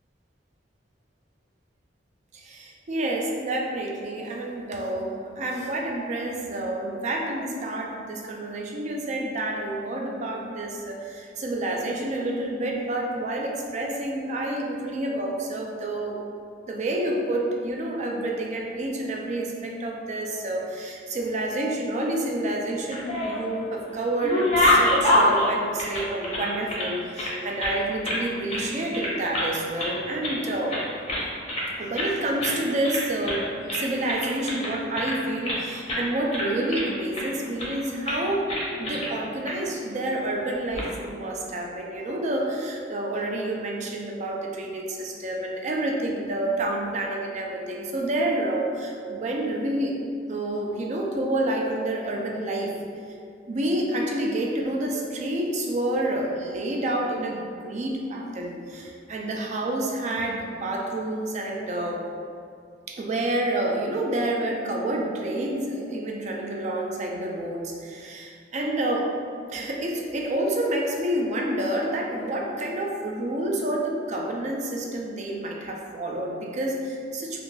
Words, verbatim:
Yes, definitely. And uh, I'm quite impressed. Uh, in fact, in the start of this conversation, you said that you heard about this uh, civilization a little bit, but while expressing, I literally have observed the the way you put, you know, everything and each and every aspect of this uh, civilization, early civilization, you have covered in such, uh, I would say, uh, wonderful, and I literally appreciated that as well. And uh, when it comes to this uh, civilization, what I feel and what really amazes me is how they organized their urban life from first up. And you know, the uh, already you mentioned about the drainage system and everything, the town planning and everything. So there, uh, when we uh, you know throw a light on their urban life, we actually get to know the streets were uh, laid out in a grid pattern, and the house had bathrooms and uh, where uh, you know there were covered drains even running alongside the roads. And uh, it's, it also makes me wonder that what kind of rules or the governance system they might have followed, because such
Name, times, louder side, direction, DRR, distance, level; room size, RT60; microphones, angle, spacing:
voice 1, 2.3-16.2 16.7-30.8 31.8-38.5 38.8-49.9 50.3-52.8 53.5-62.0 62.9-69.1 69.5-77.4, right 1 dB, 40° right, 0 dB, 0.4 m, -29 dB
sound 1, 22.8-23.6 24.0-26.9 27.2-28.2 28.5-28.7 28.9-29.5 29.8-30.4 30.7-31.7 32.0-32.1 32.4-32.6 32.8-33.4 33.7-35.6 35.9-36.0 36.3-37.2 37.6-37.8 38.0-38.2 38.5-39.1 39.4-39.5 40.5-40.8, left 1 dB, 35° left, 0.6 m, -25 dB
2.5 x 2.4 x 3.1 m, 2.3 s
head